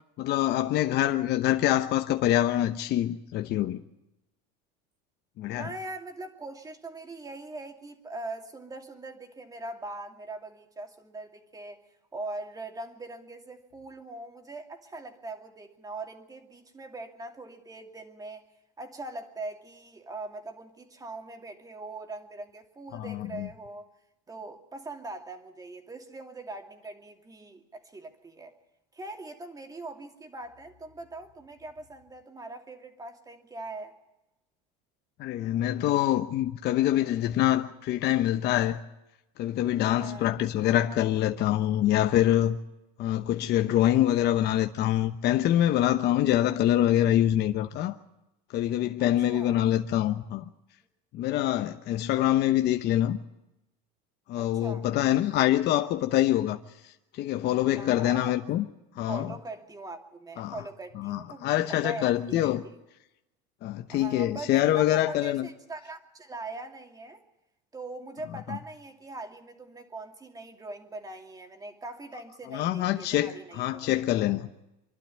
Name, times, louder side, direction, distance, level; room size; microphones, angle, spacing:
voice 1, 0.2-3.8 5.4-5.7 22.9-23.5 35.2-38.8 39.4-42.6 43.0-47.9 48.5-50.4 51.1-53.2 54.3-56.6 56.8-56.9 57.2-58.7 58.9-59.3 60.4-60.6 61.0-62.6 63.6-65.5 68.5-68.6 72.5-74.5, left 13 dB, 50° left, 1.0 m, -25 dB
voice 2, 5.5-11.8 12.1-18.5 18.8-23.9 24.3-28.5 28.9-34.0 40.0-40.3 49.0-49.5 54.4-54.9 57.7-58.4 59.1-62.7 63.9-67.2 67.7-74.3, right 2 dB, 15° right, 2.6 m, -41 dB
25.5 x 12.0 x 9.6 m
supercardioid pair, 115°, 21 cm